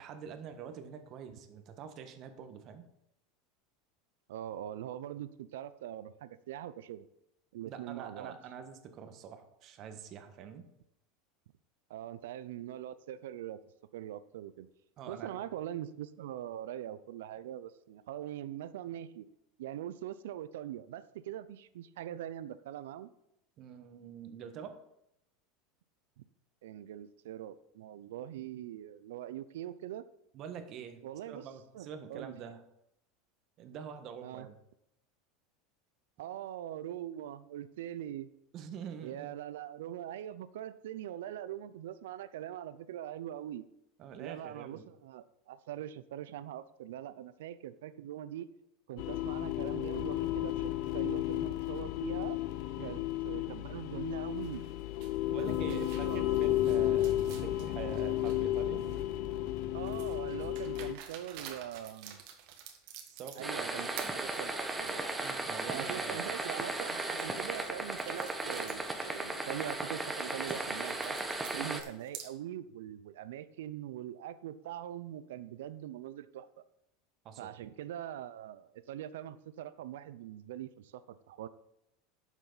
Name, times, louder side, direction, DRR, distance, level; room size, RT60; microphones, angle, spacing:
voice 1, 0.0-2.8 7.6-10.7 15.0-15.4 23.6-24.8 30.3-32.6 33.6-34.6 38.5-39.3 44.0-44.8 52.8-53.0 55.3-58.9 63.0-64.3 65.2-66.2 71.5-71.7 77.2-77.5, right 7 dB, 45° right, 7 dB, 1.4 m, -46 dB
voice 2, 4.3-7.1 7.5-8.4 11.9-13.6 13.9-14.7 15.1-19.2 19.6-23.1 26.2-26.3 26.6-30.0 31.0-31.5 31.7-32.3 34.2-34.5 36.2-38.3 39.0-43.6 44.2-48.5 48.9-52.4 52.8-53.0 53.2-54.6 55.3-56.2 59.7-62.2 63.4-65.0 65.7-71.2 71.5-76.5 77.4-81.5, right 11 dB, 80° right, 14 dB, 0.5 m, -42 dB
sound 1, 49.0-60.9, left 14 dB, 65° left, 0.6 m, -33 dB
taking pills, 54.4-59.2 59.8-63.6 63.9-65.4 65.8-65.9 66.4-72.3, right 9 dB, 65° right, 1.7 m, -51 dB
sound 2, 63.4-71.8, right 2 dB, 10° right, 1.3 m, -36 dB
11.5 x 7.3 x 4.1 m, 0.80 s
supercardioid pair, 115°, 0 cm